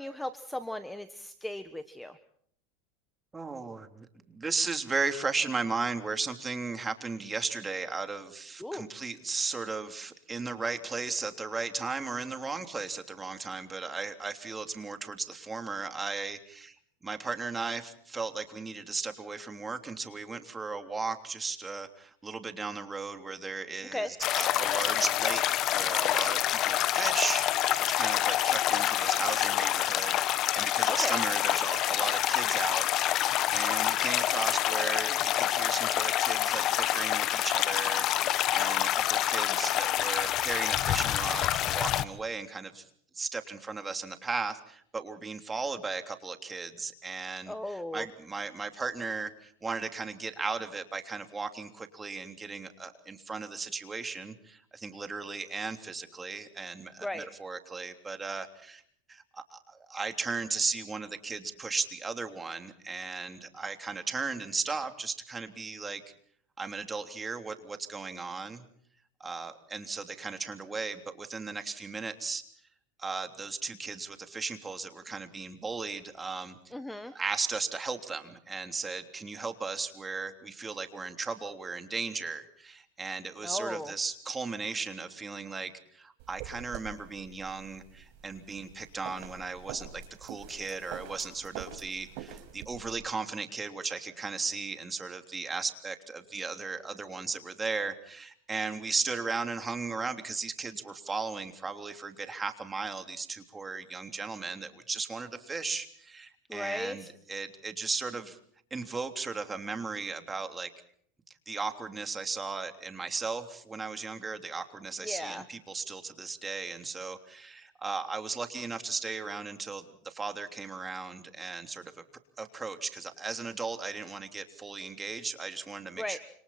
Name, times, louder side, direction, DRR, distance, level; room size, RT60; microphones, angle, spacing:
voice 1, 0.0-2.2 8.6-8.9 23.9-24.1 30.9-31.2 47.5-48.1 57.0-57.3 76.7-77.1 83.4-83.9 106.5-107.1 115.0-115.4 126.0-126.2, left 1 dB, 5° left, 10 dB, 1.5 m, -36 dB
voice 2, 3.3-16.8 17.0-42.9 43.1-58.8 59.1-66.0 66.6-68.6 69.2-72.4 73.0-76.7 77.1-108.4 108.7-110.7 111.5-122.0 122.4-126.2, right 4 dB, 15° right, 7 dB, 3.3 m, -36 dB
sound 1, 24.2-42.0, left 12 dB, 45° left, 1.5 m, -27 dB
sound 2, 86.2-92.9, right 9 dB, 60° right, 5.9 m, -45 dB
29.0 x 27.5 x 4.3 m, 0.62 s
supercardioid pair, 120°, 0 cm